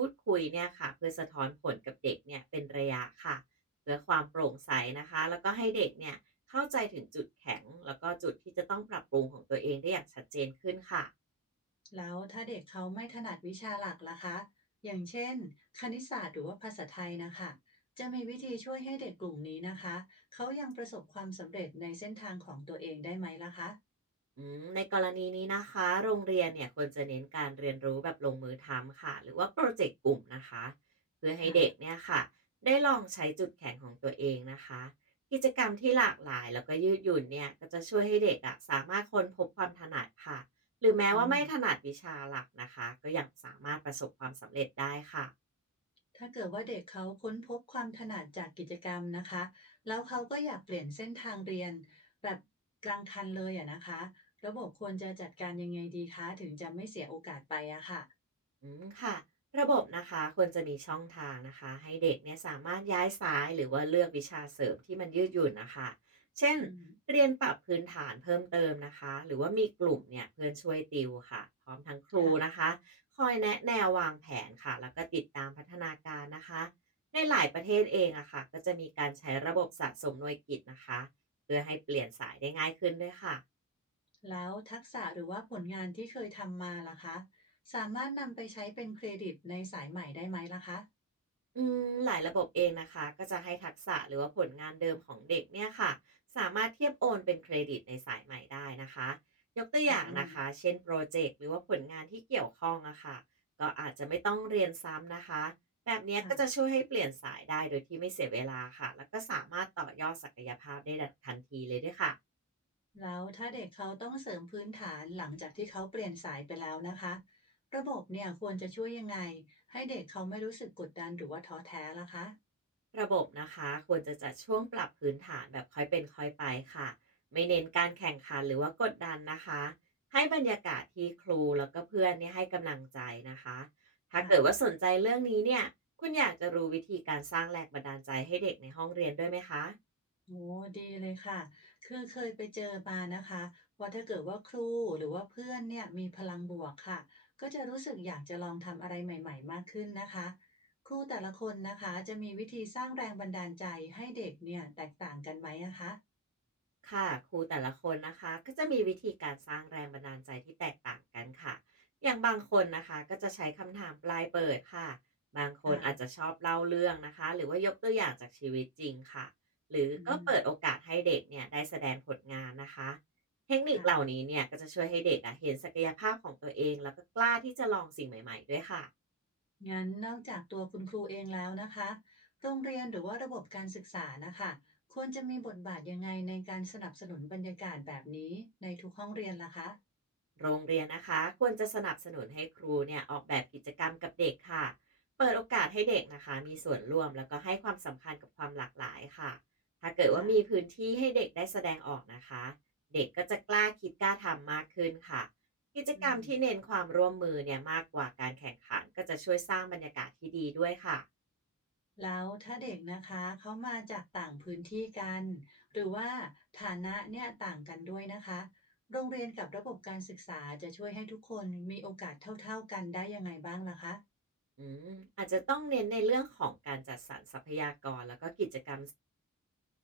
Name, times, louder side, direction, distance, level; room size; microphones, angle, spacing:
voice 1, 0.0-1.8 2.0-3.4 3.9-6.2 6.5-10.0 10.3-11.1 24.4-30.7 31.2-32.3 32.6-34.9 35.3-40.4 40.8-45.3 58.6-59.2 59.5-65.9 66.4-66.7 67.1-76.7 77.1-81.1 81.5-83.4 91.6-96.0 96.3-99.2 99.6-103.2 103.6-105.5 105.9-112.1 122.9-126.9 127.3-129.7 130.1-133.7 134.1-135.7 136.0-139.7 156.9-161.6 162.0-165.0 165.3-168.1 168.4-169.3 169.7-172.0 172.3-173.0 173.5-176.9 177.2-178.9 190.4-193.4 193.8-194.7 195.2-199.4 199.8-202.5 202.9-203.7 204.0-205.3 205.7-208.8 209.1-211.0 224.6-227.2 227.5-228.9, right 4 dB, 70° right, 0.7 m, -33 dB
voice 2, 11.9-14.5 14.8-17.6 18.0-23.8 31.4-31.6 41.1-41.5 46.1-52.4 52.8-58.1 66.6-66.8 72.2-72.4 84.2-87.3 87.7-90.9 99.9-100.3 106.1-106.4 112.9-117.2 117.7-122.4 134.1-134.4 140.3-150.3 150.8-156.0 165.7-165.9 169.9-170.3 173.7-173.9 179.6-184.6 184.9-189.8 200.1-200.3 206.0-206.3 212.0-218.5 218.9-224.0, left 1 dB, 25° left, 1.2 m, -41 dB
2.5 x 2.3 x 2.7 m
head